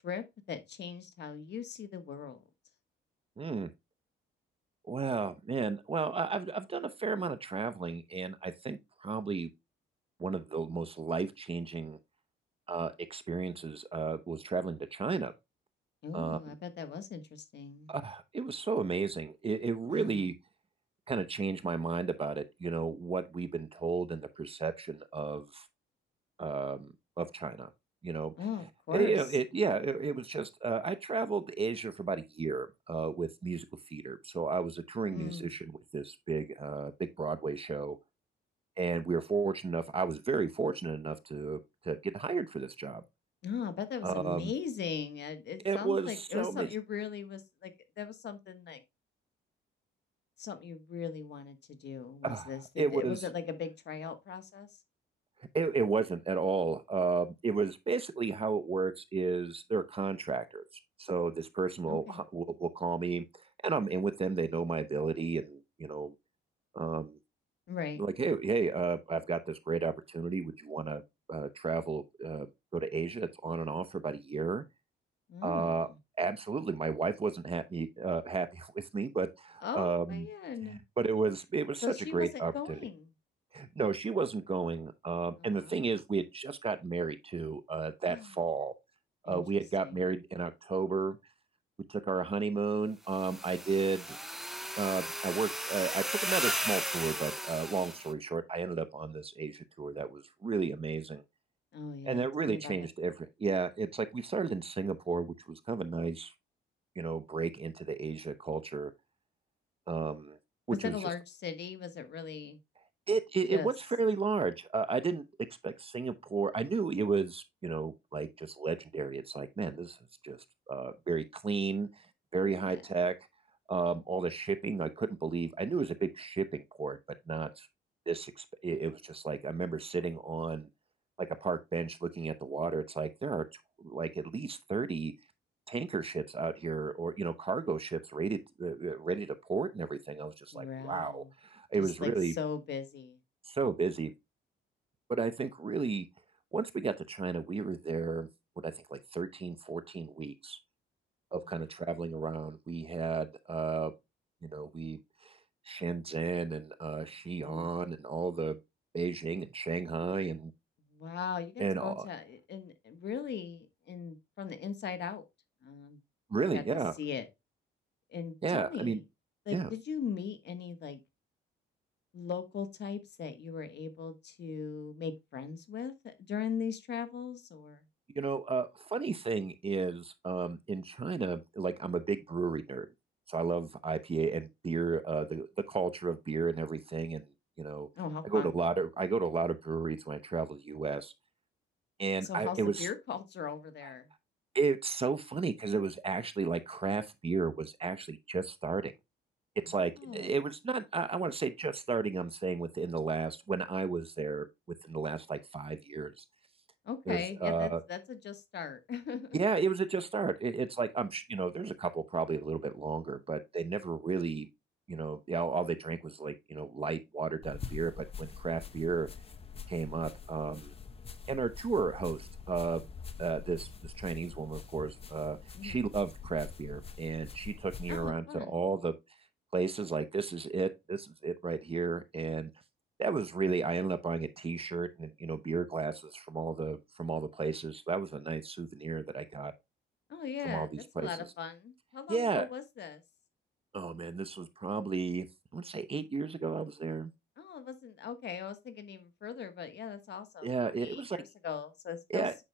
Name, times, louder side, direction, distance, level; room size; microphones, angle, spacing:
voice 1, 0.0-2.4 16.0-17.9 19.9-20.3 28.4-29.3 35.1-35.5 43.4-47.7 48.0-48.8 50.4-54.7 61.9-62.2 67.7-68.0 75.3-76.0 79.6-80.8 81.8-83.1 85.4-85.8 88.1-88.3 89.3-89.4 89.8-90.0 101.7-102.9 110.7-112.6 113.5-113.7 122.4-122.8 140.5-141.3 141.8-143.2 157.4-157.7 160.9-165.2 165.6-166.0 166.5-167.3 168.1-169.0 169.5-171.0 172.1-177.8 188.0-188.5 192.2-194.1 199.7-200.4 206.8-209.4 225.5-225.9 227.9-228.6 240.1-243.0 247.4-252.3, left 7 dB, 60° left, 1.3 m, -39 dB
voice 2, 3.4-3.7 4.9-9.5 10.2-12.0 12.7-15.3 16.1-16.4 17.9-20.3 21.1-25.6 26.4-27.7 28.0-28.3 28.9-35.6 35.9-38.0 38.8-41.6 41.8-43.0 44.0-44.5 45.6-46.7 52.2-52.5 52.8-53.2 55.5-60.6 61.0-66.1 66.7-67.2 68.0-71.0 71.3-72.5 72.7-74.6 75.4-75.9 76.2-80.3 80.6-81.8 82.1-82.8 83.5-88.7 89.2-91.2 91.9-94.2 94.8-101.2 102.0-106.3 107.0-108.9 109.9-110.4 110.7-110.9 113.1-115.2 115.6-120.0 120.2-120.4 120.7-122.1 122.3-123.1 123.7-127.0 127.3-127.7 128.1-130.7 131.2-133.4 133.8-135.1 135.7-142.3 143.5-144.1 145.1-146.0 146.5-148.3 148.6-150.6 151.3-153.9 154.4-155.4 155.7-158.6 158.9-160.5 161.6-162.1 166.3-166.9 168.4-169.0 169.5-169.7 178.2-182.9 183.3-187.2 187.6-187.9 188.2-191.1 192.0-192.9 194.5-198.9 199.7-204.5 204.8-206.2 207.1-207.8 209.3-214.5 214.9-219.1 219.7-220.7 221.3-222.9 223.2-225.4 225.6-229.0 229.5-232.5 233.0-239.5 240.4-241.1 242.1-242.5 243.7-245.3 245.5-247.1 250.4-251.2 252.1-252.3, right 4 dB, 30° right, 0.8 m, -33 dB
sound 1, 93.1-98.1, equal, ahead, 0.7 m, -35 dB
sound 2, 217.4-228.1, left 6 dB, 30° left, 0.8 m, -45 dB
8.6 x 6.2 x 2.2 m
cardioid pair, 90°, 20 cm